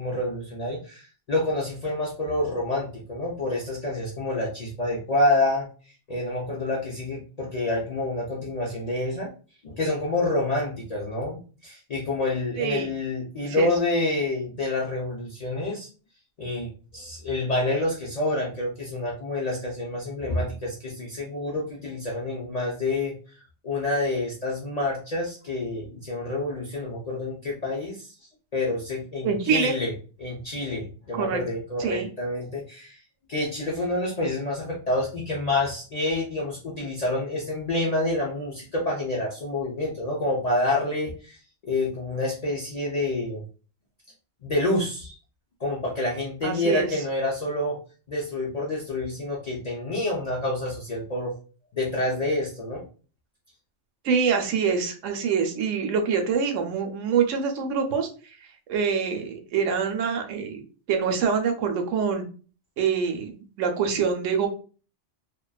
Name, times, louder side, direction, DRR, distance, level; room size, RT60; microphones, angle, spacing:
voice 1, 0.0-5.7 6.1-9.3 9.6-15.9 16.4-28.1 28.5-29.9 30.2-33.0 33.3-43.4 44.4-45.2 45.6-47.8 48.1-51.3 51.7-52.8, left 2 dB, 50° left, -4 dB, 0.4 m, -28 dB
voice 2, 12.6-12.9 13.4-13.7 29.2-29.8 31.1-31.4 31.8-32.1 46.4-46.9 54.0-60.6 60.9-62.2 62.8-64.5, right 6 dB, 80° right, 4 dB, 0.9 m, -25 dB
2.4 x 2.2 x 2.2 m, 0.37 s
omnidirectional pair, 1.3 m